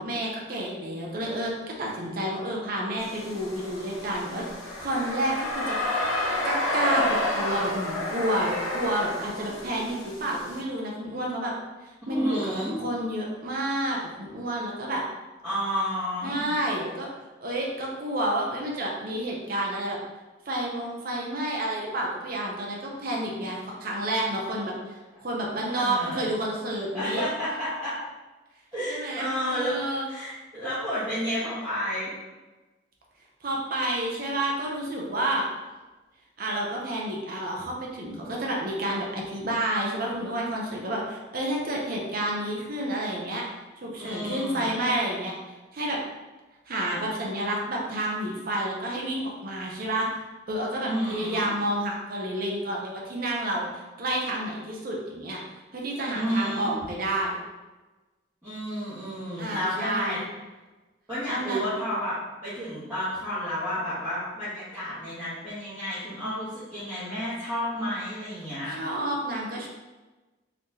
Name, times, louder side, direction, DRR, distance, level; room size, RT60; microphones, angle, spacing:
voice 1, 0.0-5.8 6.4-11.5 12.1-12.4 12.8-15.0 16.2-17.1 17.4-20.0 20.5-24.7 25.2-27.2 28.9-30.1 33.4-35.4 36.4-43.5 43.8-45.3 45.7-46.0 46.7-50.1 50.5-55.4 55.7-57.4 59.4-60.2 61.3-61.6 68.7-69.7, right 1 dB, 45° right, -2 dB, 0.6 m, -30 dB
sound 1, 3.0-10.6, left 1 dB, 85° left, 1.2 m, -30 dB
voice 2, 12.1-12.8 15.4-16.4 25.7-26.3 26.9-28.0 28.7-29.8 30.1-32.1 44.0-44.7 50.8-51.5 56.1-56.7 58.4-60.2 61.1-62.1 62.4-68.8, equal, 15° right, -15 dB, 1.3 m, -31 dB
4.1 x 3.1 x 2.7 m, 1.2 s
head